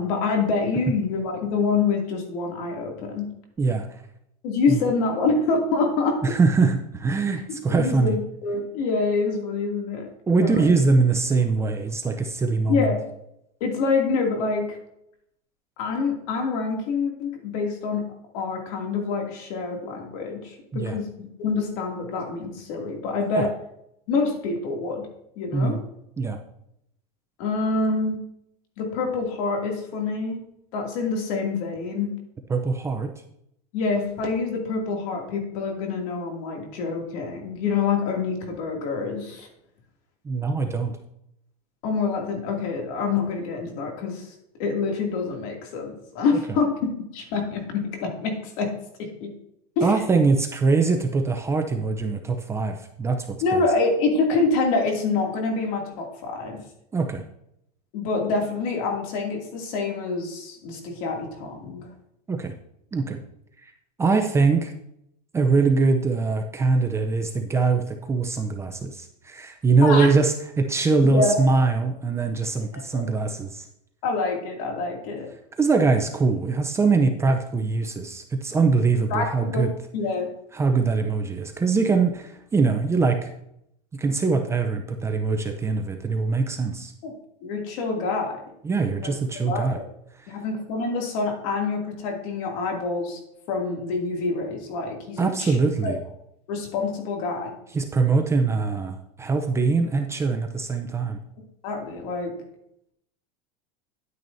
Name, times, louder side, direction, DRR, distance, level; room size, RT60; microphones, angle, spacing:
voice 1, 0.0-3.3 4.4-6.2 7.7-8.2 8.4-10.1 10.4-10.7 12.7-13.0 13.6-14.7 15.8-18.0 18.3-21.1 21.4-23.5 24.1-25.0 25.4-25.8 27.4-28.2 28.8-30.4 30.7-32.1 33.7-39.5 41.8-44.2 44.6-46.7 47.1-48.7 49.2-49.3 49.8-49.9 53.4-56.6 57.9-61.9 69.8-70.1 71.0-71.4 72.7-73.0 74.0-75.3 79.1-79.6 79.9-80.3 87.0-87.1 87.4-88.3 89.0-89.1 89.5-89.9 90.3-93.2 93.5-95.6 95.8-95.9 96.5-97.5 101.6-102.3, left 4 dB, 60° left, 1 dB, 2.6 m, -26 dB
voice 2, 6.2-8.2 10.3-12.9 20.7-21.0 23.3-23.5 25.5-25.8 26.2-26.4 32.5-33.1 40.2-41.0 49.8-53.6 56.9-57.2 62.3-62.5 62.9-63.2 63.6-63.7 64.0-64.7 65.3-73.6 75.6-79.7 80.5-83.3 83.9-86.9 88.6-89.8 95.2-96.0 97.7-101.2, right 4 dB, 15° right, 5 dB, 0.6 m, -22 dB
10.5 x 9.4 x 2.7 m, 0.77 s
supercardioid pair, 145°, 20 cm